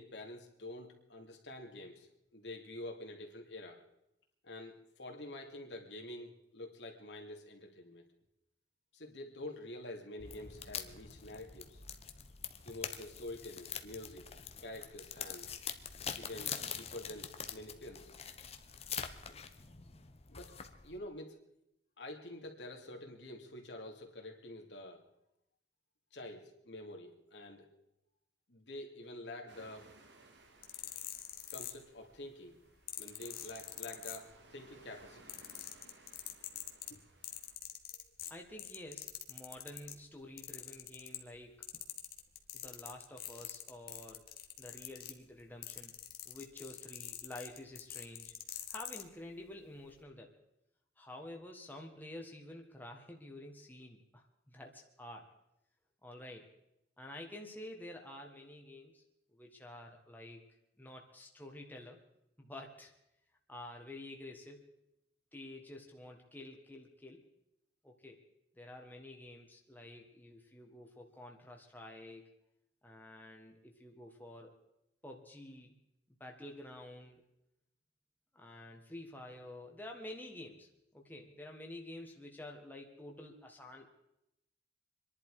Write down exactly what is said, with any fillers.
Parents don't understand games. They grew up in a different era. And for them, I think the gaming looks like mindless entertainment. See, they don't realize many games have rich narratives, emotional storytelling, music, characters, and even deeper than many films. But you know, means I think that there are certain games which are also corrupting the child's memory, and they even lack the concept of thinking. When they lack, lack the thinking capacity. I think yes, modern story-driven game like The Last of Us or The Real Deed Redemption, Witcher three, Life is Strange have incredible emotional depth. However, some players even cry during scene. That's art. All right. And I can say there are many games which are like not storyteller but are very aggressive. They just want kill, kill, kill. Okay, there are many games like if you go for Contra Strike and if you go for P U B G, Battleground, and Free Fire. There are many games. Okay, there are many games which are like total asan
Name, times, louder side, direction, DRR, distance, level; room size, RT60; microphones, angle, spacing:
voice 1, 0.0-3.8 4.4-8.0 8.9-11.8 12.7-14.2 14.6-15.5 16.2-18.1 20.3-21.4 22.0-25.0 26.1-27.7 28.5-29.9 31.5-32.6 33.0-35.3 36.9-37.0, left 1 dB, 70° left, 2 dB, 2.6 m, -47 dB
sound 1, 10.2-21.0, left 7 dB, 35° left, 1.1 m, -45 dB
sound 2, 29.5-37.6, right 2 dB, 80° right, 1.9 m, -61 dB
sound 3, 30.5-32.2 32.9-34.6 34.9-40.0 40.4-41.4 41.6-49.1 49.8-50.0, left 11 dB, 55° left, 1.5 m, -45 dB
voice 2, 38.3-41.8 42.5-44.3 44.6-45.9 46.2-50.3 51.0-55.3 56.0-56.5 57.0-60.4 60.8-62.0 62.4-62.9 63.5-64.7 65.3-67.2 67.8-68.2 68.5-72.2 72.8-74.5 75.0-75.8 76.2-77.2 78.3-83.9, left 1 dB, 10° left, 1 dB, 1.7 m, -50 dB
26.5 x 11.0 x 4.9 m, 0.84 s
head